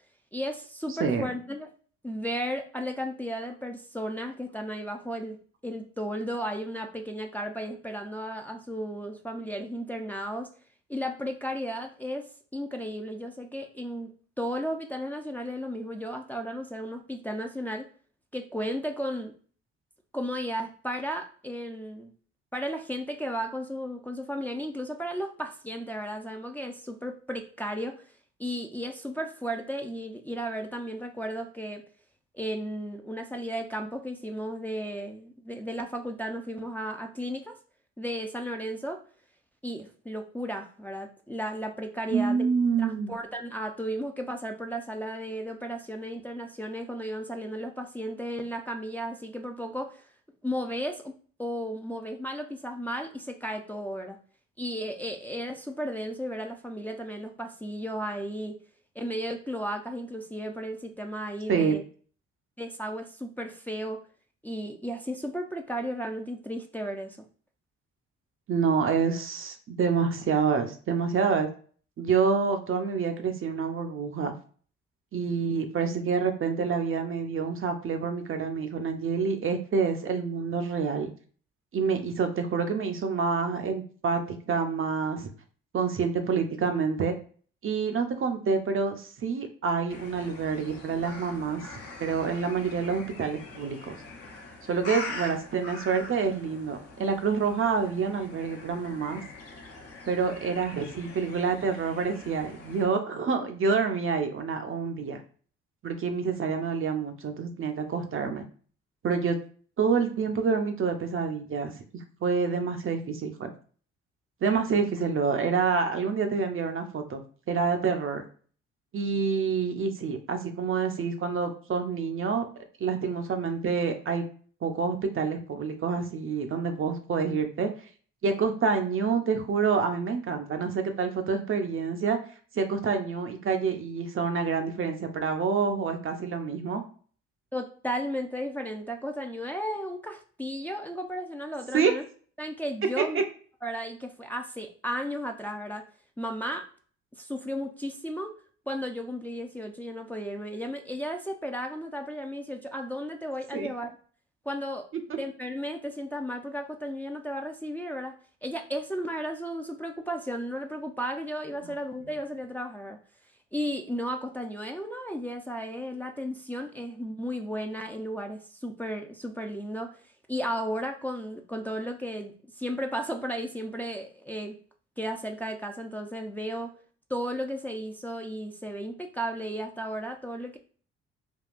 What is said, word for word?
Y es súper Sí, fuerte ver a la cantidad de personas que están ahí bajo el, el toldo. Hay una pequeña carpa ahí esperando a, a sus familiares internados. Y la precariedad es increíble. Yo sé que en todos los hospitales nacionales es lo mismo. Yo hasta ahora no sé un hospital nacional que cuente con comodidades para, el- para la gente que va con su, con su familiar, e incluso para los pacientes, ¿verdad? Sabemos que es súper precario y, y es súper fuerte ir, ir a ver. También recuerdo que en una salida de campo que hicimos de, de, de la facultad nos fuimos a, a clínicas de San Lorenzo y locura, ¿verdad? La, la precariedad de mm, transportan a, tuvimos que pasar por la sala de, de operaciones e internaciones cuando iban saliendo los pacientes en las camillas, así que por poco moves o, o moves mal o pisas mal y se cae todo, ¿verdad? Y eh, eh, era súper denso y ver a la familia también en los pasillos ahí, en medio de cloacas, inclusive por el sistema ahí de sí. desagüe súper feo y, y así súper precario realmente y triste ver eso. No, es demasiado, es demasiado. Es. Yo toda mi vida crecí en una burbuja y parece que de repente la vida me dio un saplé por mi cara y me dijo, Nayeli, este es el mundo real. Y me hizo, te juro que me hizo más empática, más consciente políticamente. Y no te conté, pero sí hay un albergue para las mamás, pero en la mayoría de los hospitales públicos. Solo que, bueno, si tenés suerte es lindo. En la Cruz Roja había un albergue para mamás, pero era así, película de terror parecía. Yo, yo dormía ahí una, un día, porque mi cesárea me dolía mucho, entonces tenía que acostarme. Pero yo todo el tiempo que dormí tuve pesadillas y fue demasiado difícil, fue demasiado difícil luego. Era, algún día te voy a enviar una foto, era de terror. Y, y sí, así como decís, cuando sos niño, lastimosamente hay pocos hospitales públicos así donde vos podés irte. Y a Costañú, te juro, a mí me encanta. No sé qué tal fue tu experiencia. Si a Costañú y Calle I son una gran diferencia para vos o es casi lo mismo. Totalmente diferente a Costañú. Es un castillo en comparación al otro, al menos Sí. en que yo, ¿verdad? Y que fue hace años atrás, ¿verdad? Mamá sufrió muchísimo cuando yo cumplí dieciocho y ya no podía irme. Ella, me, ella desesperada cuando estaba por llegar a mis dieciocho, ¿a dónde te voy a Sí. llevar? Cuando te enfermes, te sientas mal porque a Costañú ya no te va a recibir, ¿verdad? Ella, esa más era su, su preocupación, no le preocupaba que yo iba a ser adulta y iba a salir a trabajar, ¿verdad? Y no, Acostañó es una belleza, eh, la atención es muy buena, el lugar es súper, súper lindo. Y ahora con, con todo lo que siempre paso por ahí, siempre eh, queda cerca de casa, entonces veo todo lo que se hizo y se ve impecable y hasta ahora todo lo que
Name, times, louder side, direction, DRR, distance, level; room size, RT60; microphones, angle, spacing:
voice 1, 0.3-1.7 2.0-5.4 5.6-10.5 10.9-14.1 14.4-17.9 18.3-19.3 20.1-22.1 22.5-28.0 28.4-31.8 32.3-37.6 38.0-39.0 39.6-42.5 42.8-50.0 50.4-54.2 54.6-58.6 59.0-61.8 62.6-64.0 64.4-67.2 137.5-142.0 142.4-143.2 143.6-145.9 146.2-146.7 147.2-148.4 148.7-154.0 154.5-154.9 155.2-158.1 158.4-163.0 163.5-170.0 170.3-174.6 175.0-176.7 177.1-180.6, equal, 5° left, 3 dB, 0.5 m, -34 dB
voice 2, 42.1-43.1 61.5-61.8 68.5-71.5 72.0-74.3 75.1-81.1 81.7-85.3 85.7-87.2 87.6-91.6 92.0-94.0 94.7-99.2 100.1-105.2 105.8-108.4 109.0-109.4 109.8-113.5 114.4-118.2 118.9-122.5 122.8-124.2 124.6-127.7 128.2-132.2 132.5-136.8 141.7-141.9 143.0-143.2 153.5-153.7, right 5 dB, 45° right, 6 dB, 0.6 m, -27 dB
sound 1, 89.9-102.8, left 3 dB, 55° left, 0.9 m, -43 dB
3.5 x 2.3 x 2.4 m, 0.43 s
supercardioid pair, 55°, 29 cm